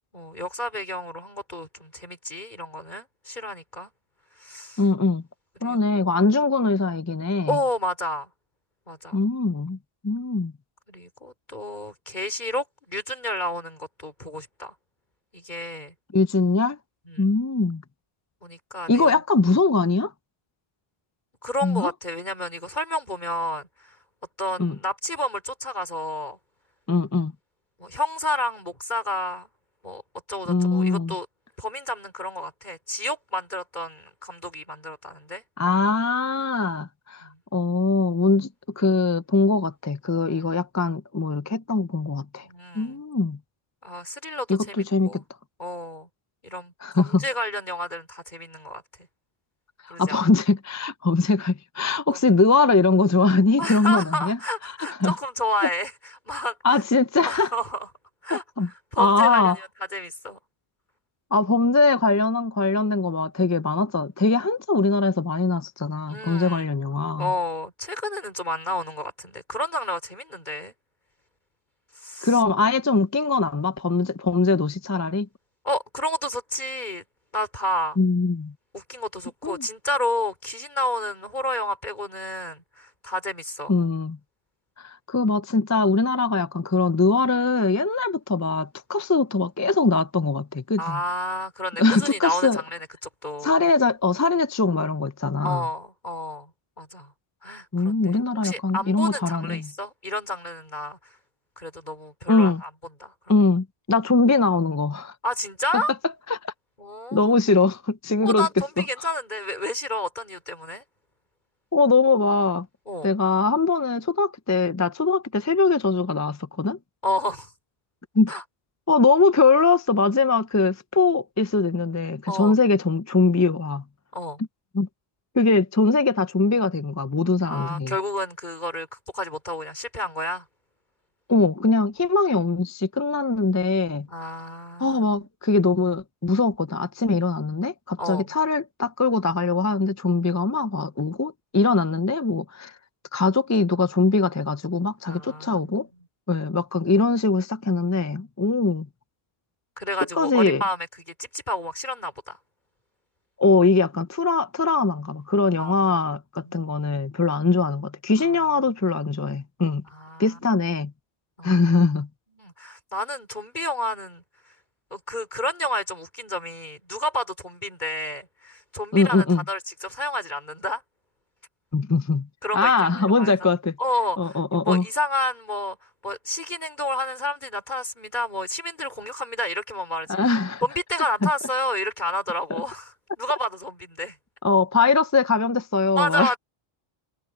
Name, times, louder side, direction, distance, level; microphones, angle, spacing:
voice 1, 0.1-3.9 4.4-4.8 5.6-6.2 7.5-8.3 8.9-9.2 10.9-14.7 15.3-15.9 17.1-17.3 18.4-19.2 21.4-23.9 24.4-26.4 27.8-29.5 29.8-30.0 30.3-31.3 31.6-35.4 37.2-37.4 40.3-40.4 42.4-43.0 43.8-45.2 45.6-46.1 46.4-48.8 49.9-50.2 52.1-52.2 53.6-55.9 56.3-56.6 57.2-57.9 58.2-58.4 58.9-59.7 59.9-60.4 66.1-66.6 67.2-70.7 72.0-72.3 75.6-77.0 77.3-78.0 78.7-83.7 90.8-93.6 95.4-96.5 96.8-97.1 97.4-101.0 101.6-102.7 103.0-103.1 105.2-105.9 106.8-107.3 108.2-110.8 112.9-113.1 117.0-117.5 118.3-118.4 122.3-122.5 124.1-124.4 127.4-128.9 129.1-130.4 134.1-135.3 138.0-138.4 145.1-145.7 149.8-150.9 151.2-152.4 155.6-156.0 156.4-156.5 158.1-158.5 159.9-160.4 161.4-161.6 162.4-164.2 164.9-170.8 172.4-173.3 173.8-175.8 176.0-180.2 180.6-184.2 186.0-186.4, left 1 dB, 50° left, 5.0 m, -30 dB
voice 2, 4.8-5.2 5.6-7.6 9.1-9.8 10.0-10.5 16.1-16.8 17.2-17.8 18.9-20.1 21.6-21.9 24.6-24.8 26.9-27.3 30.5-31.1 35.6-38.5 38.8-42.5 42.8-43.4 44.5-45.2 46.8-47.2 49.8-54.4 54.8-55.1 56.6-57.5 58.3-58.7 59.0-59.6 61.3-67.3 72.2-75.3 78.0-78.5 79.4-79.7 83.7-84.2 84.8-91.0 91.8-92.6 93.4-95.7 97.7-99.7 102.3-102.6 103.3-105.1 105.7-105.8 106.3-106.5 107.1-108.5 111.7-112.7 113.0-116.8 118.2-118.4 118.9-123.8 124.7-124.9 125.3-127.9 131.3-134.1 134.8-142.7 143.1-145.9 146.3-148.9 150.1-150.6 153.4-159.8 160.2-160.9 161.4-162.1 168.9-169.4 171.7-172.3 172.5-173.8 174.2-174.9 180.1-180.6 181.2-181.3 182.5-182.6 184.4-186.3, left 4 dB, 25° left, 0.4 m, -21 dB
omnidirectional pair, 1.0 m